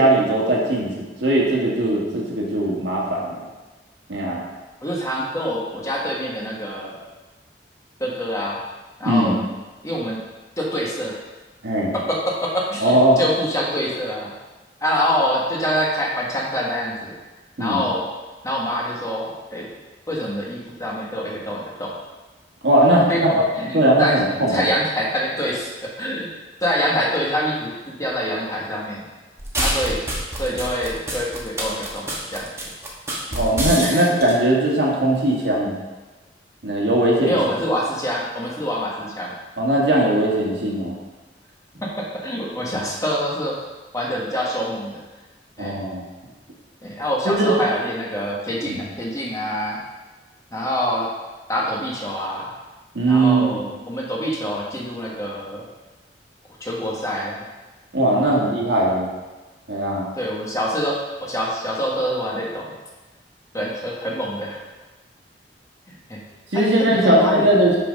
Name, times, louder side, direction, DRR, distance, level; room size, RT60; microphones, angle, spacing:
voice 1, 0.0-3.4 4.1-4.4 9.0-9.4 11.6-11.9 12.8-13.2 17.6-17.8 22.6-23.3 23.7-24.6 33.3-35.8 36.6-37.4 39.6-41.0 45.6-46.0 47.3-47.5 52.9-53.5 57.9-59.1 59.7-60.1 66.5-67.8, right 1 dB, 80° right, -3 dB, 1.8 m, -19 dB
voice 2, 4.8-7.0 8.0-8.6 9.0-9.4 9.8-10.2 10.6-11.2 11.9-14.3 14.8-17.2 17.6-18.1 18.4-19.7 20.1-21.9 23.1-24.2 24.5-26.3 26.6-29.1 29.6-30.0 30.4-32.7 33.8-34.1 37.2-39.4 41.8-43.6 43.9-45.0 45.6-45.8 46.8-49.8 50.5-51.1 51.5-52.5 53.1-55.7 56.6-57.4 58.2-58.3 60.1-62.7 63.5-64.6 65.9-66.2 66.5-67.5, equal, 20° left, -3 dB, 1.3 m, -25 dB
sound 1, 29.4-34.3, right 1 dB, 15° right, 1.1 m, -26 dB
5.8 x 5.5 x 5.2 m, 1.2 s
head